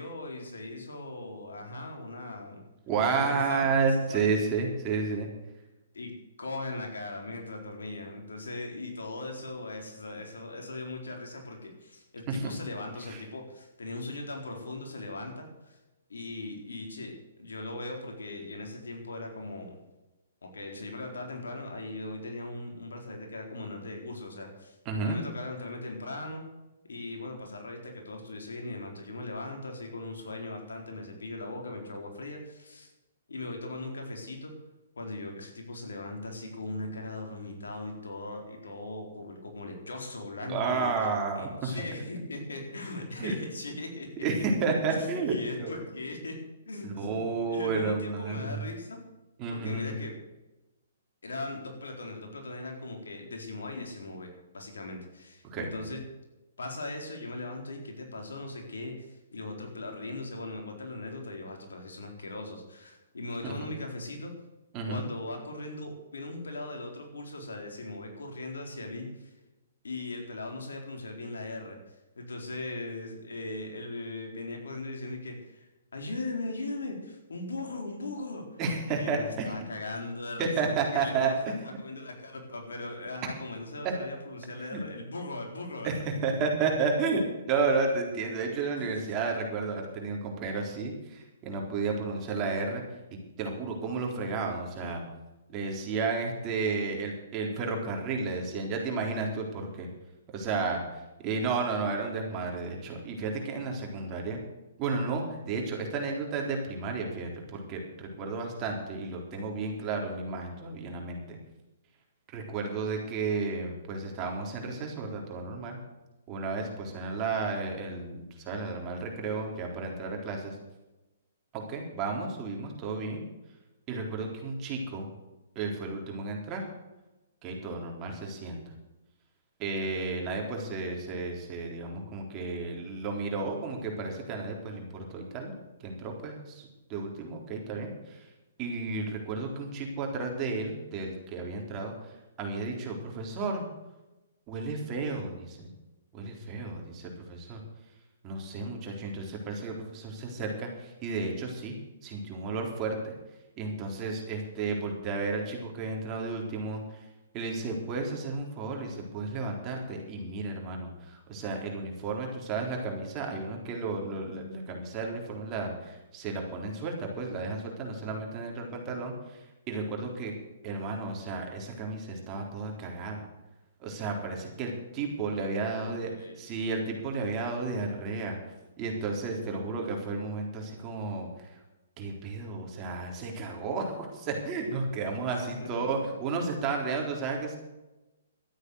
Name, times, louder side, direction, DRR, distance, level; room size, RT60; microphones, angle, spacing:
voice 1, 0.0-2.6 3.0-3.6 4.1-4.4 5.9-6.1 6.4-15.8 16.1-19.7 20.4-24.8 25.0-26.4 26.8-32.9 33.3-34.5 35.0-40.9 41.4-44.2 44.9-49.0 49.5-50.2 51.2-54.3 54.5-56.0 56.6-64.3 64.9-69.3 69.8-71.8 72.2-75.7 75.9-78.5 78.9-85.9 88.8-89.2 175.4-176.4 185.3-185.7, left 2 dB, 80° left, 2 dB, 4.2 m, -39 dB
voice 2, 2.9-5.3 12.3-12.5 13.0-13.2 24.9-25.2 40.5-41.8 43.2-43.3 44.2-45.7 46.8-48.6 49.4-50.0 55.5-55.7 63.4-63.7 64.7-65.0 78.6-79.5 80.4-81.6 84.7-84.8 85.8-85.9 86.2-92.8 93.4-95.0 95.5-99.9 100.3-104.4 104.8-111.4 112.3-115.8 116.3-120.6 121.5-123.2 123.9-125.1 125.6-126.6 127.4-128.6 129.6-135.5 135.8-138.3 138.6-141.9 142.4-143.7 144.5-145.7 146.1-147.6 148.2-153.1 153.6-156.8 157.3-169.4 169.7-170.3 170.6-173.2 173.8-178.4 178.8-181.3 182.0-187.6, right 4 dB, 30° right, 1 dB, 3.9 m, -32 dB
13.0 x 9.7 x 8.1 m, 1.0 s
hypercardioid pair, 135°, 0 cm